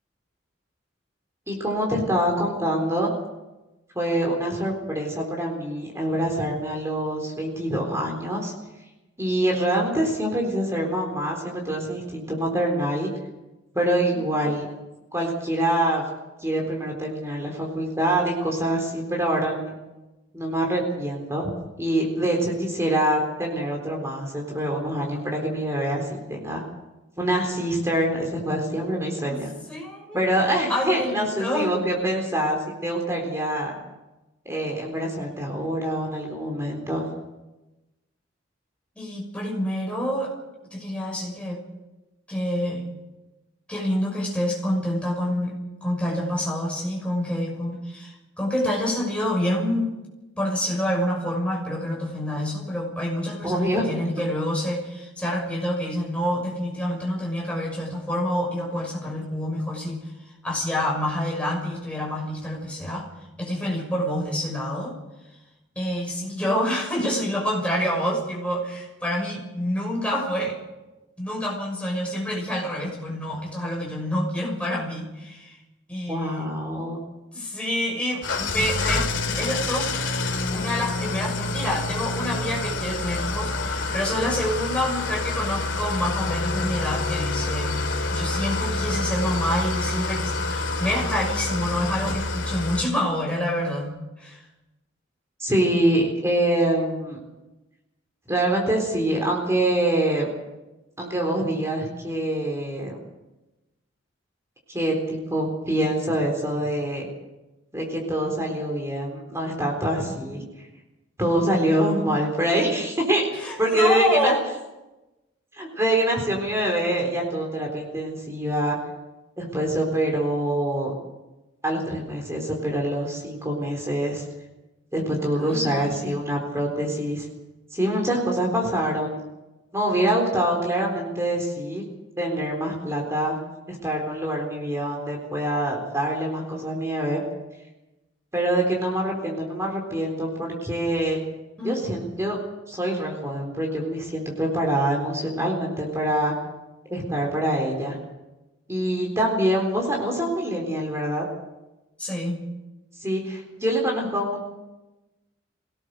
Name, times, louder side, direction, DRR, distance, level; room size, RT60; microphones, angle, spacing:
voice 1, 1.5-3.1 4.0-8.5 9.2-13.1 13.7-14.7 15.1-16.1 16.4-19.7 20.3-21.5 21.8-26.6 27.2-29.5 30.1-33.8 34.5-37.0 53.4-53.8 76.1-77.0 95.4-97.2 98.3-100.3 101.0-103.0 104.7-107.1 107.7-110.4 111.2-114.4 115.5-118.8 119.4-120.9 121.6-124.2 124.9-127.3 127.7-129.2 129.7-131.8 132.2-133.4 133.7-137.2 138.3-141.2 141.6-142.4 142.7-146.3 146.9-148.0 148.7-151.2 153.0-154.5, right 1 dB, 15° right, 0 dB, 3.9 m, -25 dB
voice 2, 29.7-30.2 30.7-31.7 39.0-40.3 40.7-41.6 42.3-42.9 43.7-49.9 50.4-60.0 60.4-63.1 63.4-64.9 65.7-70.6 71.2-75.6 75.9-76.5 77.3-79.1 79.4-80.0 80.5-87.8 88.1-93.9 94.2-94.4 110.1-110.2 113.4-114.4 125.4-126.2 141.6-142.1 149.0-149.2 152.0-152.4, equal, 5° left, -2 dB, 6.3 m, -27 dB
Engine starting / Idling, 78.2-92.8, left 3 dB, 80° left, 2.2 m, -27 dB
23.5 x 18.0 x 6.6 m, 1.0 s
head